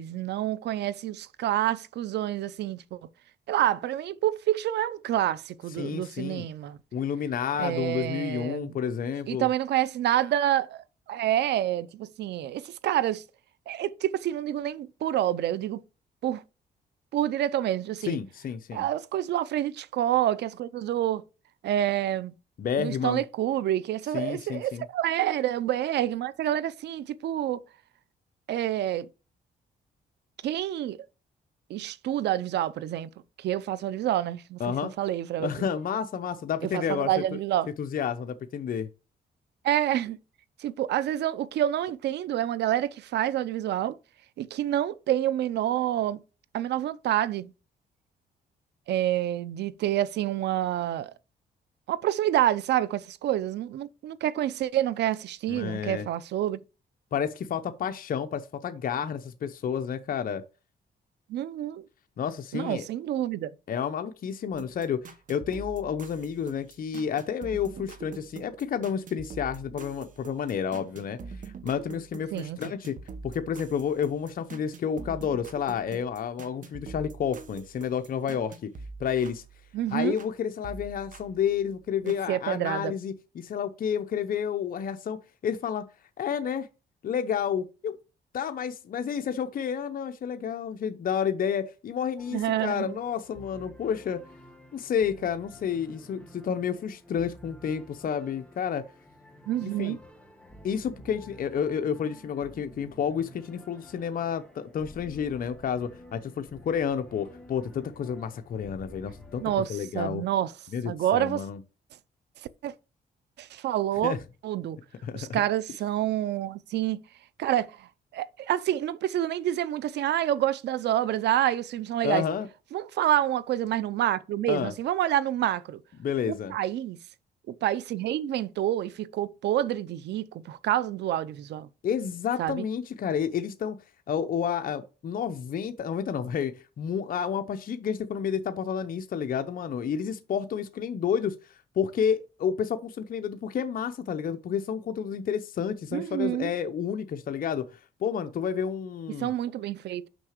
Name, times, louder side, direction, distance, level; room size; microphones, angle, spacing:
voice 1, 0.0-3.0 3.5-6.8 7.6-8.7 9.3-13.2 13.7-15.8 16.2-16.4 17.1-18.2 18.7-21.2 21.6-22.3 22.8-27.6 28.5-29.1 30.4-31.0 31.7-33.1 33.4-34.6 35.0-35.5 36.6-37.7 39.6-40.2 40.6-44.0 44.4-46.2 46.5-47.5 48.9-51.1 51.9-56.6 61.3-61.8 62.5-63.5 72.3-72.6 79.7-80.2 82.0-82.9 92.3-92.9 99.5-100.0 109.4-110.5 110.8-111.5 112.6-112.7 113.4-114.2 114.4-114.8 115.1-117.0 117.4-122.2 122.7-125.8 126.3-127.0 127.5-131.7 132.4-132.6 145.9-146.5 149.2-150.1, right 12 dB, 80° right, 0.6 m, -28 dB
voice 2, 5.8-6.4 6.9-9.5 18.1-18.9 22.6-23.2 24.1-24.8 34.6-34.9 35.4-37.1 37.8-38.9 55.5-56.1 57.1-60.4 62.2-62.9 63.7-71.2 71.6-73.0 73.2-78.7 79.0-79.4 79.9-85.8 86.2-86.7 87.0-88.0 88.3-94.2 94.7-98.8 99.6-100.0 100.6-109.4 109.7-110.2 110.7-111.6 114.0-114.2 115.0-115.4 122.0-122.5 124.5-124.7 126.0-126.5 131.8-133.8 134.1-149.3, left 7 dB, 55° left, 0.7 m, -30 dB
sound 1, 64.5-80.3 80.6-82.2, right 5 dB, 50° right, 1.4 m, -45 dB
sound 2, 92.2-109.7, equal, 5° left, 1.9 m, -51 dB
6.2 x 5.6 x 6.5 m
cardioid pair, 95°, 17 cm